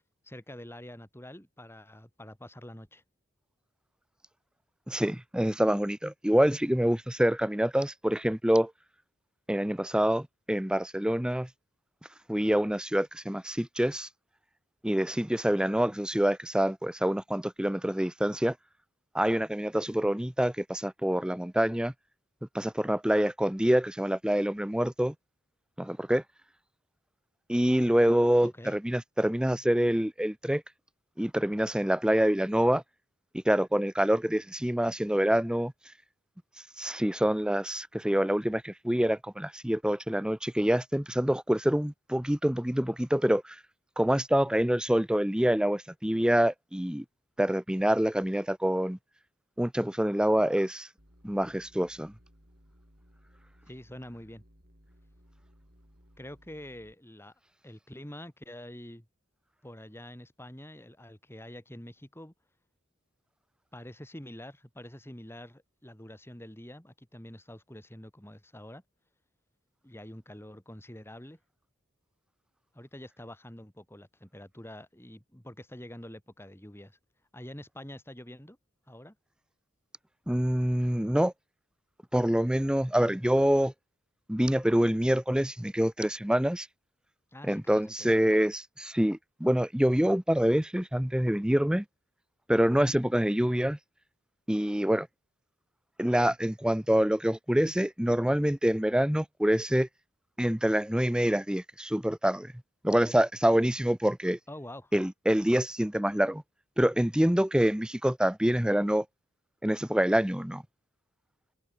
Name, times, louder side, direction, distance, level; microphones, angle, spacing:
voice 1, 0.2-3.0 28.4-28.8 53.7-54.4 56.2-57.3 57.6-59.1 59.6-62.3 63.7-68.8 69.8-71.4 72.7-77.0 77.3-78.6 78.9-79.2 87.3-88.2 104.5-104.9, left 1 dB, 15° left, 3.6 m, -46 dB
voice 2, 4.9-8.7 9.5-11.5 12.3-14.1 14.8-18.5 19.1-21.9 22.5-25.1 25.8-26.2 27.5-30.6 31.2-32.8 33.3-35.7 36.8-43.6 44.0-47.0 47.4-49.0 49.6-50.9 51.2-52.1 80.3-81.3 82.1-83.7 84.3-86.7 87.5-91.8 92.5-93.8 94.5-95.1 96.0-99.9 100.4-102.5 102.8-104.4 104.9-106.4 106.8-109.0 109.6-110.6, equal, 5° right, 0.6 m, -26 dB
sound 1, 51.0-56.9, equal, 55° right, 5.3 m, -60 dB
head